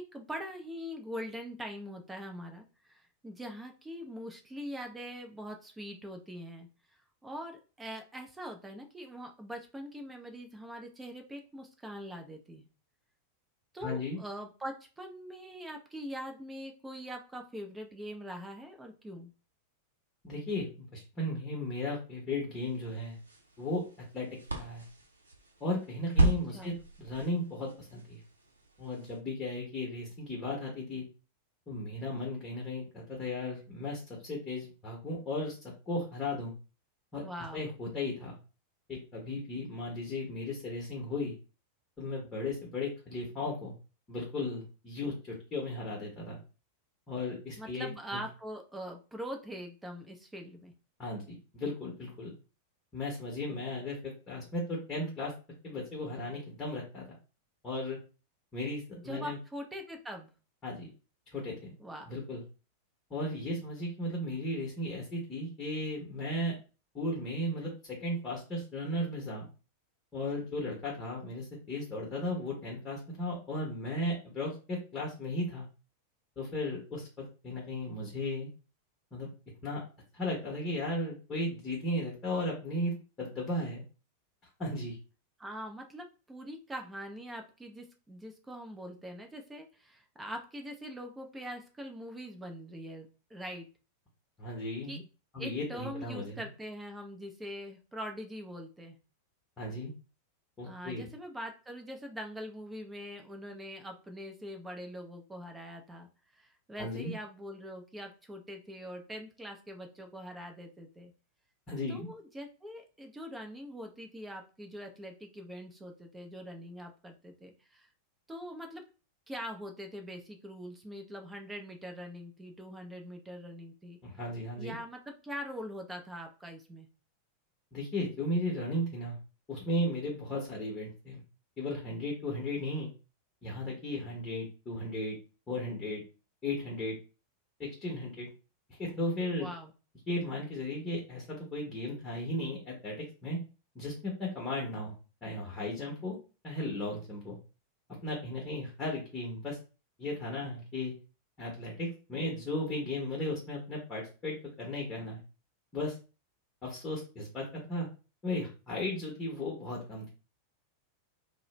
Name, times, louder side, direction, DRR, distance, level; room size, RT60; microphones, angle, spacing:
voice 1, 0.0-6.7 7.2-12.7 13.7-19.3 26.2-26.8 37.2-37.7 47.6-50.7 59.0-60.3 61.8-62.1 85.4-93.7 94.9-95.0 95.4-99.0 100.6-111.1 111.9-117.9 118.3-118.8 119.3-124.0 124.6-126.9 139.3-139.7, equal, 10° right, 4 dB, 0.6 m, -43 dB
voice 2, 13.8-14.2 20.2-23.2 23.6-23.8 24.1-24.3 24.5-24.8 25.6-28.2 28.8-31.0 31.7-35.6 35.9-36.5 37.1-37.2 37.5-38.4 38.9-41.3 42.0-43.7 44.1-46.4 47.1-48.2 51.0-52.3 52.9-55.3 55.6-57.2 57.6-58.0 58.5-59.4 60.6-60.9 61.3-61.7 62.1-62.4 63.1-66.5 66.9-69.5 70.1-75.7 76.4-78.5 79.1-79.3 79.6-79.8 80.1-83.8 84.6-85.0 94.4-95.0 95.3-96.5 99.6-99.9 100.6-101.1 106.8-107.1 111.7-112.1 124.0-124.7 127.7-129.2 129.5-131.2 131.6-132.9 133.4-135.2 135.5-136.0 136.4-137.0 137.6-138.3 138.8-139.5 140.1-143.4 143.7-144.9 145.2-146.2 146.4-147.4 148.0-149.6 150.0-150.9 151.4-155.2 155.7-155.9 156.6-157.9 158.2-160.1, left 1 dB, 20° left, -3 dB, 0.9 m, -35 dB
sound 1, 22.6-29.2, right 2 dB, 80° right, 0.5 m, -35 dB
2.4 x 2.0 x 3.1 m, 0.33 s
figure-of-eight pair, 90°, 0 cm